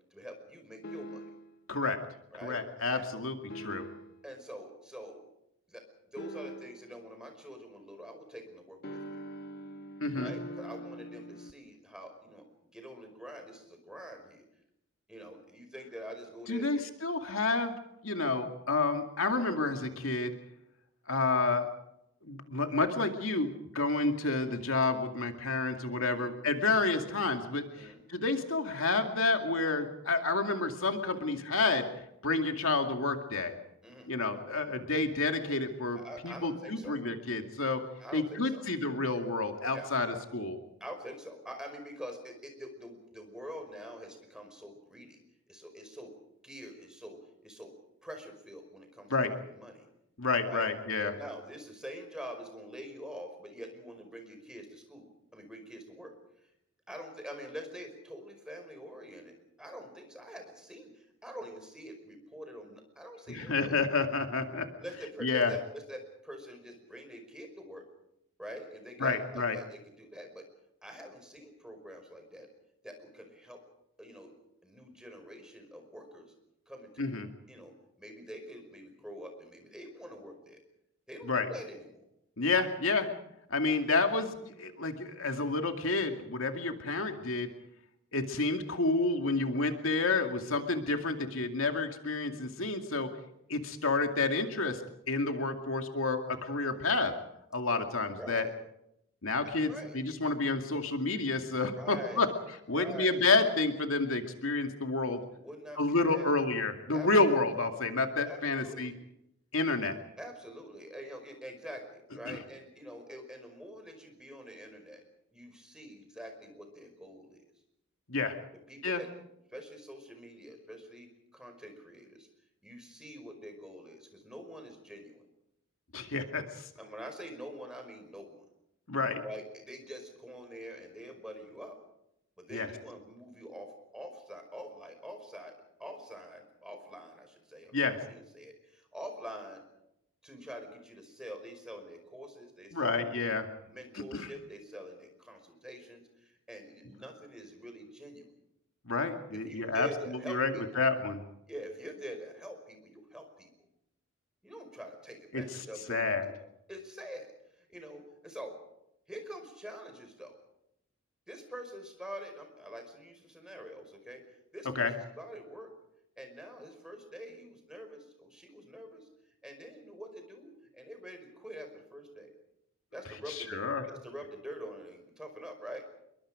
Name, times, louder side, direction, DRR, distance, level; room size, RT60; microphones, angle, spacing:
voice 1, 0.1-1.3 2.3-2.6 2.9-3.1 4.2-5.2 5.7-5.8 6.1-9.2 10.1-12.4 12.7-14.4 15.1-16.8 26.0-26.3 27.7-28.0 33.8-34.1 35.9-37.0 38.0-38.6 39.7-39.9 40.8-45.2 45.5-46.2 46.4-47.7 48.0-49.9 50.4-50.7 51.0-56.2 56.9-63.7 64.8-67.9 68.4-70.5 70.8-72.5 72.8-73.6 74.0-74.3 74.6-76.3 76.7-77.1 77.5-80.6 81.1-82.0 98.1-98.5 99.7-100.0 101.8-102.3 102.7-103.3 105.3-106.3 106.9-107.3 108.2-109.0 110.2-115.0 115.3-117.5 118.7-119.1 119.5-122.3 122.6-125.2 126.8-128.4 129.2-131.8 132.4-137.8 138.0-139.6 140.2-143.3 143.6-148.3 149.3-150.8 151.5-153.5 154.4-156.3 156.7-158.6 159.1-160.4 161.3-164.2 164.5-165.7 166.2-169.1 169.4-172.3 172.9-175.8, equal, 5° right, 4 dB, 5.3 m, -46 dB
sound 1, 0.8-1.6 3.5-4.3 6.2-7.0 8.8-11.5, equal, 50° left, 1.1 m, -43 dB
voice 2, 2.4-3.8 10.0-10.3 16.5-17.7 18.0-20.3 21.1-21.7 22.2-31.9 32.2-33.5 34.1-37.8 38.1-40.6 49.1-49.3 50.2-51.1 63.3-64.7 65.2-65.5 69.0-69.6 77.0-77.3 81.3-81.5 82.4-83.1 83.5-87.5 88.1-93.1 93.5-94.8 95.1-97.1 97.5-98.5 99.2-102.3 102.7-105.2 105.8-108.9 109.5-110.0 112.3-112.4 118.1-118.4 118.8-119.0 125.9-126.4 128.9-129.2 132.5-132.7 137.7-138.0 142.7-143.4 144.1-144.3 148.9-149.9 150.3-151.2 155.3-155.4 155.9-156.3 164.8-164.9 173.4-173.8, left 3 dB, 85° left, 5 dB, 2.4 m, -30 dB
28.0 x 22.5 x 5.1 m, 0.79 s
head